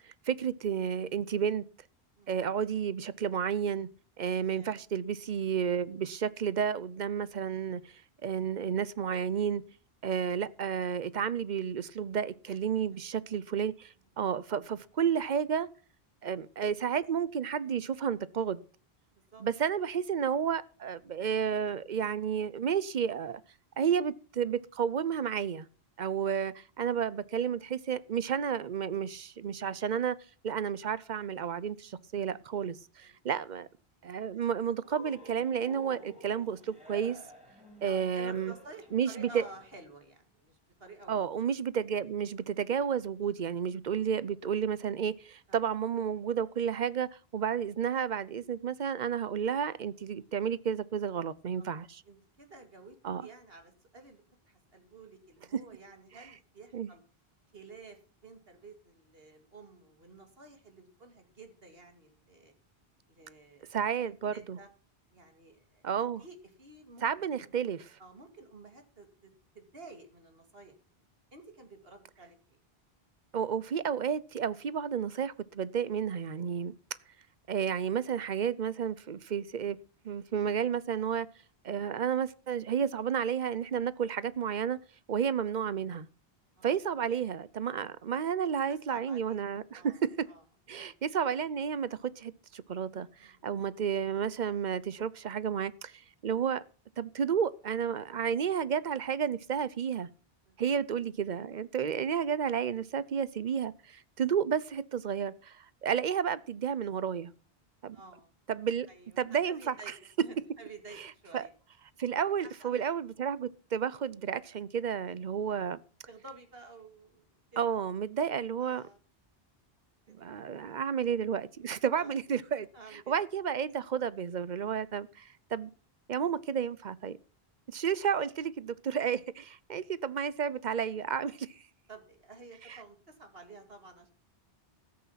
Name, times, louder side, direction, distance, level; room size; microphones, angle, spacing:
voice 1, 0.0-1.6 2.3-3.9 4.2-7.8 8.2-9.6 10.0-15.7 16.2-18.6 19.4-23.4 23.8-25.7 26.0-30.2 30.4-33.7 34.0-37.2 37.8-38.5 38.9-39.4 41.1-52.0 53.0-53.2 56.7-56.9 63.7-64.6 65.8-66.2 67.0-67.9 73.3-76.7 77.5-79.8 80.0-81.3 81.6-84.8 85.1-86.1 86.6-90.3 90.7-96.6 97.0-100.1 100.6-107.3 107.8-108.0 108.5-108.9 109.2-109.7 111.3-111.4 112.0-115.8 117.6-118.8 120.1-122.7 122.9-125.7 126.1-127.2 127.7-131.5 132.7-132.8, right 8 dB, 50° right, 0.8 m, -31 dB
voice 2, 19.1-19.5 26.2-26.4 33.0-33.2 34.3-34.5 37.9-41.2 45.5-45.6 51.6-51.7 52.0-53.0 53.2-57.0 57.5-62.5 63.1-64.7 65.1-65.8 66.2-67.1 67.4-67.5 68.0-70.7 71.3-72.6 86.6-86.7 87.1-87.2 88.7-89.4 89.7-90.9 93.2-93.5 100.5-100.8 107.9-108.3 108.9-109.9 110.2-111.5 112.4-112.8 116.1-117.3 117.5-117.6 118.6-119.0 120.1-120.3 122.0-122.1 122.7-123.2 131.3-131.4 131.9-134.1, right 3 dB, 70° right, 2.6 m, -52 dB
Cheering, 34.8-39.8, equal, 5° right, 3.7 m, -51 dB
13.5 x 8.5 x 5.8 m
omnidirectional pair, 1.0 m